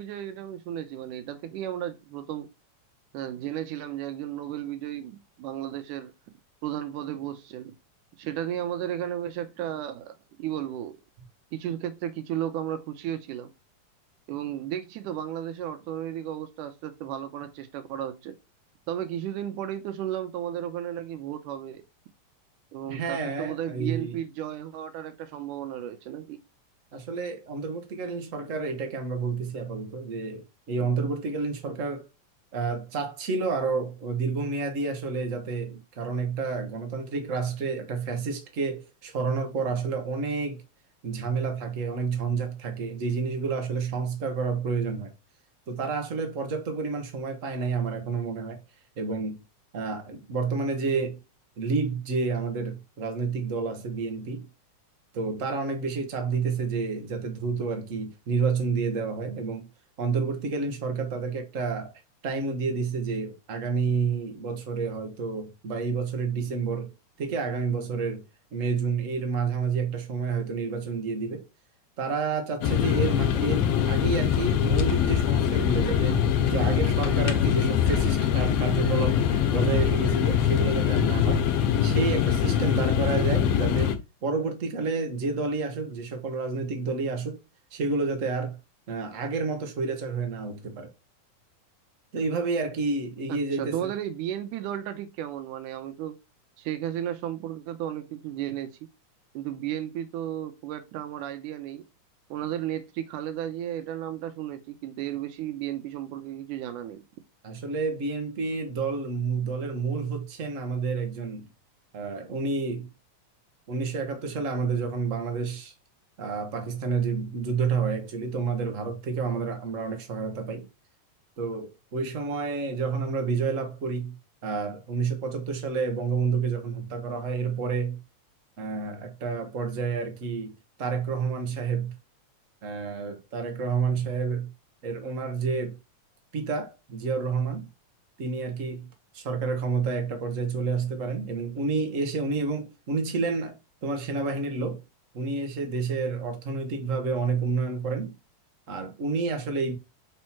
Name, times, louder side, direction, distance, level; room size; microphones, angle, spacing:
voice 1, 0.0-2.5 3.1-6.1 6.6-7.7 8.2-11.0 11.5-13.5 14.3-18.4 18.9-21.8 22.7-26.4 93.3-96.2 96.6-98.8 99.3-101.8 102.3-107.0, right 11 dB, 85° right, 2.4 m, -34 dB
voice 2, 22.9-24.1 26.9-32.1 32.5-40.6 41.0-45.1 45.7-48.6 49.0-49.4 49.7-51.2 51.6-54.5 55.1-59.7 60.0-61.9 62.2-66.9 67.2-68.2 68.5-71.5 72.0-79.2 79.5-81.5 81.8-83.9 84.2-87.4 87.7-88.6 88.9-90.9 92.1-93.9 107.4-111.5 111.9-112.9 113.7-115.7 116.2-120.7 121.4-124.2 124.4-128.0 128.6-130.5 130.8-131.9 132.6-134.5 134.8-135.8 136.3-137.7 138.2-138.9 139.1-144.8 145.1-148.2 148.7-149.8, right 4 dB, 65° right, 0.7 m, -29 dB
sound 1, 72.6-84.0, left 9 dB, 70° left, 1.8 m, -23 dB
5.4 x 4.5 x 5.8 m
omnidirectional pair, 3.6 m